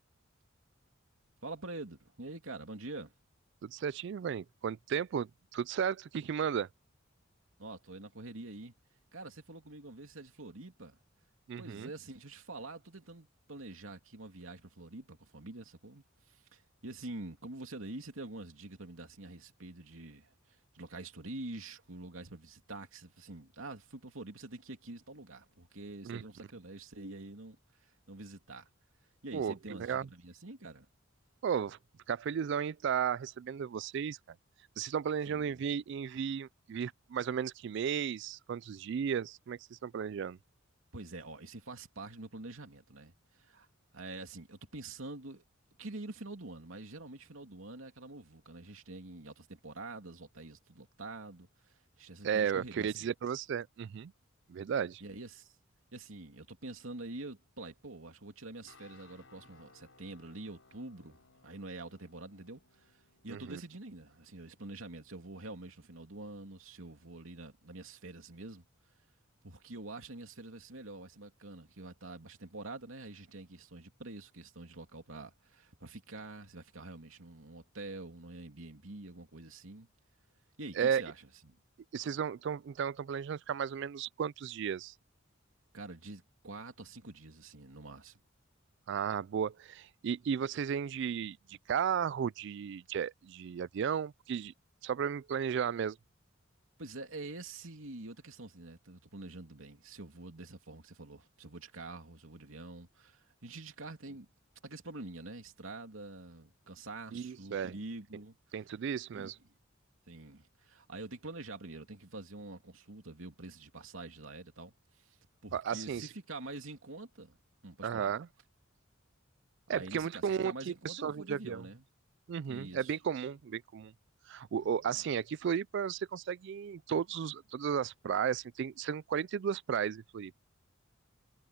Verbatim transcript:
Fala, Pedro. E aí, cara, bom dia. Tudo certinho, velho. Quanto tempo? Tudo certo. O que que manda? Ó, tô aí na correria aí. Cara, você falou comigo uma vez que você é de Floripa. Pois é, Uhum. assim, deixa eu te falar, eu tô tentando planejar aqui uma viagem pra Floripa com a família, sacou? E assim, como você é daí, você tem algumas dicas pra me dar, assim, a respeito de, de locais turísticos, lugares pra visitar, que você, assim, ah, fui pra Floripa, você tem que ir aqui em tal lugar, porque seria um Uhum. sacrilégio você ir aí e não, não visitar. E aí, você Pô, tem que umas legal. dicas pra mim assim, cara? Pô, vou ficar felizão em estar recebendo vocês, cara. Vocês estão planejando em Sim. vir, em vir, vir mais ou menos que mês? Quantos dias? Como é que vocês estão planejando? Pois é, ó, isso aí faz parte do meu planejamento, né? É, assim, eu tô pensando. Eu queria ir no final do ano, mas geralmente no final do ano é aquela muvuca, né? A gente tem altas temporadas, hotéis tudo lotado, a gente tem essa É, grande é o que eu correria, ia assim. dizer pra você. Uhum. Verdade. E aí, ass- e assim, eu tô pensando aí, eu falei, pô, acho que eu vou tirar minhas férias agora próximo ó, setembro ali, outubro. Aí não é alta temporada, entendeu? E eu tô Uhum. decidindo ainda, assim, esse planejamento, se eu vou realmente no final do ano, se eu vou ali na- nas minhas férias mesmo. Porque eu acho que nas minhas feiras vai ser melhor, vai ser bacana. Que vai estar baixa temporada, né? Aí a gente tem questões de preço, questão de local pra, pra ficar. Você vai ficar realmente num hotel, num Airbnb, alguma coisa assim. E aí, o que, que você É, e acha? Assim, e vocês vão, tão, então estão planejando ficar mais ou menos quantos dias? cara, de quatro a cinco dias, assim, no máximo. Ah, boa. E, e vocês vêm de, de carro, de, de, de avião? Porque, de- só para me planejar mesmo. Pois é, é esse. Outra questão, assim, né? Eu tô planejando bem. Se eu vou dessa forma que você falou. Se eu vou de carro, se eu vou de avião. A gente de carro tem aquele probleminha, né? Estrada, Isso, cansaço, é. Tem, perigo. tem tudo isso mesmo. E tem. Aí eu tenho que planejar primeiro, eu tenho que fazer uma consulta, ver o preço de passagens aérea e tal. Porque Assim, se se- ficar mais em conta, hum, pode falar. aham. É, Aí porque é nesse muito caso, se comum ficar mais aqui em o conta, eu pessoal vir vou de de avião, avião. né? Uhum, é bem Isso. comum, bem comum. O, o- assim, aqui em Floripa você consegue ir em todos, os- todas as praias, assim, tem, são quarenta e duas praias em Floripa.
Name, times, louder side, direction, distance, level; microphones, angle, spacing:
voice 1, 1.4-3.1 7.6-8.7 9.1-11.0 11.6-28.7 29.2-30.9 35.3-35.6 40.9-43.7 43.9-45.4 45.8-53.1 55.0-55.5 55.9-68.6 69.4-79.9 80.6-81.6 85.7-88.2 96.8-104.3 104.6-108.4 109.1-109.5 110.1-115.2 115.4-117.4 117.6-118.1 119.7-121.9 122.5-122.9 124.6-125.0, right 2 dB, 85° right, 2.8 m, -46 dB
voice 2, 3.6-6.7 11.5-11.9 26.0-26.2 29.3-30.1 31.4-31.8 32.1-34.2 34.8-40.4 52.2-54.1 54.5-55.0 63.3-63.6 80.8-81.0 81.9-84.9 88.9-91.4 91.7-94.5 94.8-96.0 107.1-107.8 108.5-109.3 115.5-116.1 117.8-118.3 119.7-121.6 122.3-123.9 124.3-130.4, right 7 dB, 60° right, 0.3 m, -34 dB
sound 1, 58.7-66.9, left 3 dB, 80° left, 5.5 m, -64 dB
head